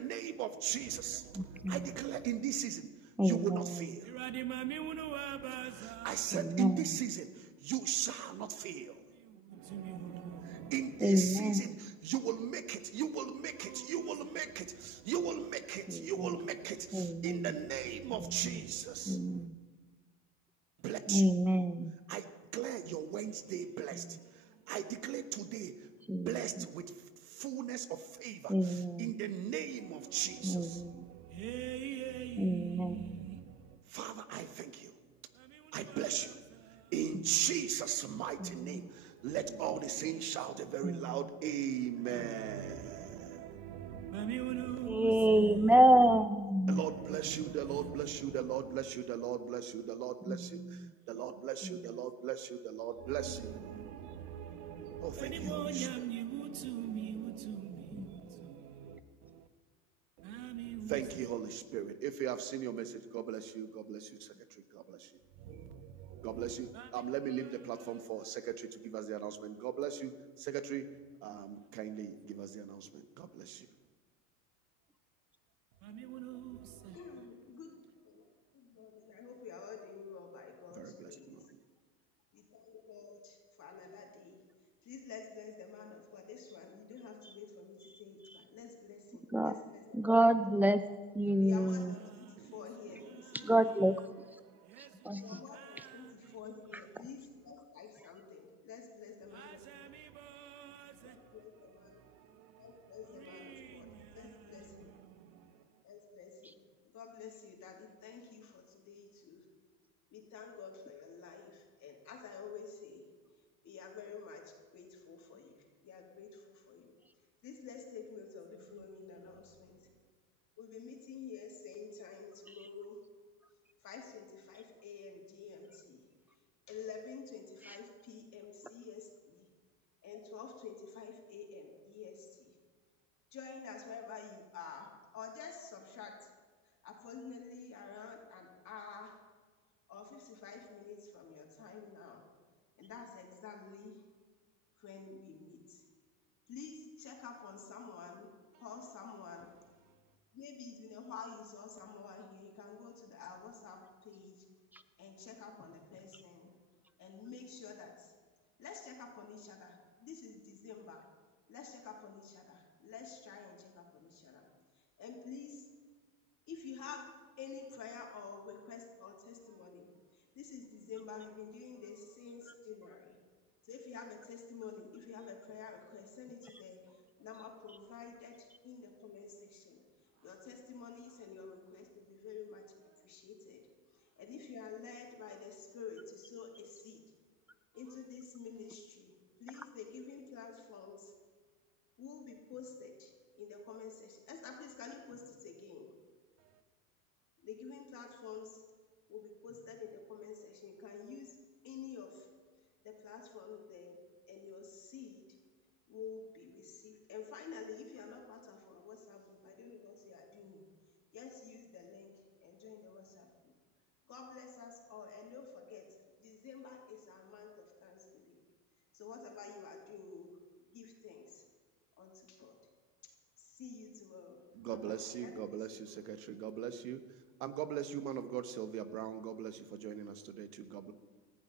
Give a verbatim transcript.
name of Jesus, I declare in this season, you will not fail. I said in this season, you shall not fail. In this season, you will make it, you will make it, you will make it, you will make it, you will make it. In the name of Jesus. Bless you. I declare your Wednesday blessed. I declare today blessed with fullness of favor. In the name of Jesus. Father, I thank you. I bless you. In Jesus' mighty name. Let all the saints shout a very loud amen. Amen. The Lord bless you, the Lord bless you, the Lord bless you, the Lord bless you, the Lord bless you, the Lord bless you, the Lord bless you, the Lord bless you. Oh, thank you. Thank you, Holy Spirit. If you have seen your message, God bless you, God bless you, Secretary, God bless you. God bless you. Um, let me leave the platform for Secretary to give us the announcement. God bless you. Secretary, um, kindly give us the announcement. God bless you. Good morning. I hope we are all doing well by God's Very blessed morning. We thank God for another day. Please let's bless the man of God. This one, you don't have to wait for me to say it, but let's bless him. God, God bless you. We are one twenty-four here. God bless you. Please let's type something. Let's bless the man of God. Let's bless the man. Let's bless the man of God. Let's bless him. Let's bless him. God bless you, Daddy. Thank you for today too. We thank God for your life. And as I always say, we are very much grateful for you. We are grateful for you. Please let's take note of the following announcement. We'll be meeting here same time tomorrow, five twenty-five a m G M T. eleven twenty-five p m C S T and twelve twenty-five a m E S T. Join us wherever you are, or just subtract approximately around an hour or fifty-five minutes from your time now, and that's exactly when we meet. Please check up on someone, call someone. Maybe it's been a while you saw someone here. You can go to the our WhatsApp page and check up on the person. And make sure that, let's check up on each other. This is December. Let's check up on each other. Let's try and check up on each other. And please, if you have any prayer or request or testimony, this is December. We've been doing this since January. So if you have a testimony, if you have a prayer request, send it to the number provided in the comment section. Your testimonies and your requests will be very much appreciated. And if you are led by the Spirit to sow a seed into this ministry, please, the giving platforms will be posted in the comment section. Esther, please, can you post it again? The giving platforms will be posted in the comment section. You can use any of the platforms there, and your seed will be received. And finally, if you are not part of our WhatsApp group, I don't know what you are doing, just use the link and join the WhatsApp group. God bless us all, and don't forget, December is our month of Thanksgiving. So whatever you are doing, give thanks unto God. See you tomorrow. God bless you. God bless you, Secretary. God bless you. Um, God bless you, man of God, Sylvia Brown. God bless you for joining us today too. God bless.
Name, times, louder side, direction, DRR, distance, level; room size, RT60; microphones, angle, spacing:
voice 1, 0.0-19.5 20.8-21.2 22.1-25.9 26.3-26.9 27.2-28.5 29.0-34.9 35.3-45.7 46.7-50.8 51.1-59.5 60.2-65.1 65.4-70.9 71.2-73.7 75.8-77.0 80.8-81.4 92.3-92.6 92.9-93.0 94.4-95.1 95.5-96.1 99.3-101.2 102.0-102.6 103.2-105.6 224.5-227.0 227.4-230.9, right 10 dB, 75° right, 11 dB, 1.4 m, -39 dB
voice 2, 1.3-2.0 3.2-3.9 6.3-7.0 11.0-11.8 15.9-16.4 16.9-17.6 18.1-18.6 19.0-19.6 21.1-22.0 23.9-24.2 26.1-26.7 28.5-29.1 30.4-31.1 32.4-33.3 37.1-37.3 38.4-38.9 40.8-41.3 44.9-46.9 50.3-50.9 51.6-51.9 55.4-56.0 57.9-58.4 89.3-89.5 89.9-90.8 91.1-91.9 93.4-94.4 94.8-95.4 96.7-96.8 127.7-127.8 154.7-154.8, right 1 dB, 5° right, 12 dB, 0.7 m, -30 dB
voice 3, 46.7-47.1 76.9-78.3 78.5-81.5 82.3-84.5 84.8-90.5 91.4-93.5 95.2-99.9 101.0-102.0 102.6-105.0 105.8-106.5 106.8-109.5 110.1-113.1 113.6-116.9 117.4-119.8 120.6-123.0 123.8-126.1 126.7-129.5 130.0-132.6 133.3-136.3 136.7-139.2 139.9-142.3 142.8-144.0 144.8-145.8 146.5-149.6 150.3-154.5 155.0-156.5 157.0-158.1 158.6-161.1 161.5-164.5 164.7-165.7 166.5-173.2 173.6-182.7 183.0-187.0 187.7-189.1 189.4-191.1 192.0-195.9 197.4-198.6 199.1-201.4 201.6-202.3 202.8-205.3 205.9-210.6 211.1-213.5 214.1-215.9 216.2-218.4 218.9-221.5 222.0-222.6 223.0-223.1 223.4-226.1, left 6 dB, 40° left, 0 dB, 3.4 m, -50 dB
18.5 x 15.0 x 4.3 m, 1.5 s
supercardioid pair, 110°, 45 cm